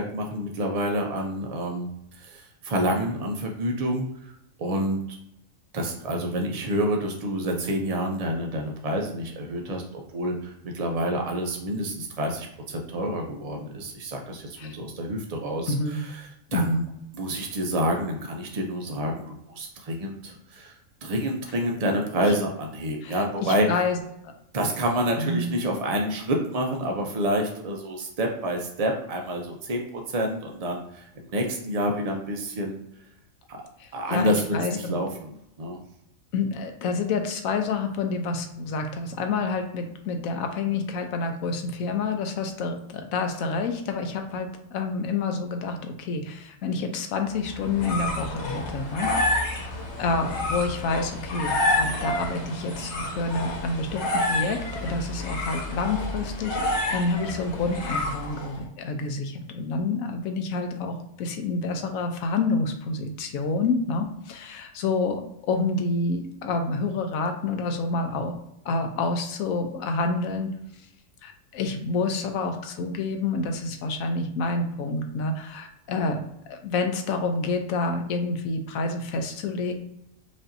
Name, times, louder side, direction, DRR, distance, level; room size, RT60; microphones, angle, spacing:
voice 1, 0.0-4.3 4.6-5.2 5.7-16.7 17.1-20.7 21.0-23.8 24.5-32.8 33.5-33.6 33.9-35.8, equal, 70° right, 1 dB, 0.3 m, -28 dB
voice 2, 15.7-16.0 16.5-16.8 23.0-24.0 24.2-24.3 25.2-25.5 33.8-35.0 36.3-49.1 49.5-68.4 68.6-70.5 71.2-76.2 76.5-79.7, left 3 dB, 85° left, 5 dB, 1.1 m, -28 dB
sound 1, 47.4-58.6, left 1 dB, 55° left, 1.3 m, -29 dB
5.1 x 2.7 x 2.6 m, 0.79 s
omnidirectional pair, 1.4 m